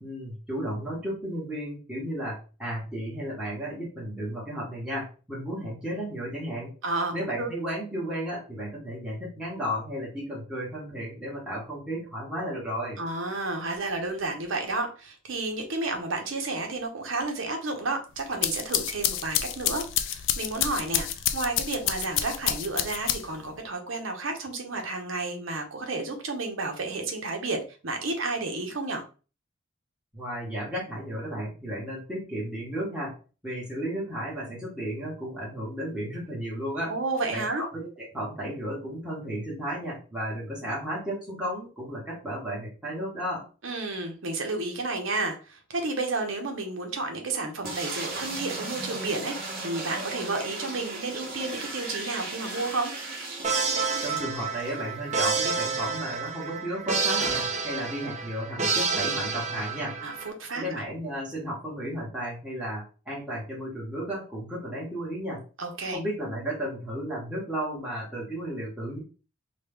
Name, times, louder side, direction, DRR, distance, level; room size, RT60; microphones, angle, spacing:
voice 1, 0.0-6.7 7.1-13.0 30.1-33.1 33.4-37.0 37.3-43.4 54.0-60.0 60.5-65.4 65.9-69.0, equal, 5° right, -6 dB, 1.1 m, -33 dB
voice 2, 6.8-7.5 13.0-21.1 21.3-29.0 36.9-37.6 43.6-52.9 60.0-60.8 65.6-66.0, right 3 dB, 75° right, 4 dB, 0.8 m, -31 dB
sound 1, 18.2-23.5, left 11 dB, 65° left, 0.3 m, -29 dB
Pouring Water (Long), 47.6-54.8 55.1-55.2 55.5-55.6 57.2-57.6, right 3 dB, 50° right, 1.1 m, -36 dB
sound 2, 53.4-60.3, right 4 dB, 35° right, 0.6 m, -29 dB
3.0 x 2.3 x 3.4 m, 0.35 s
head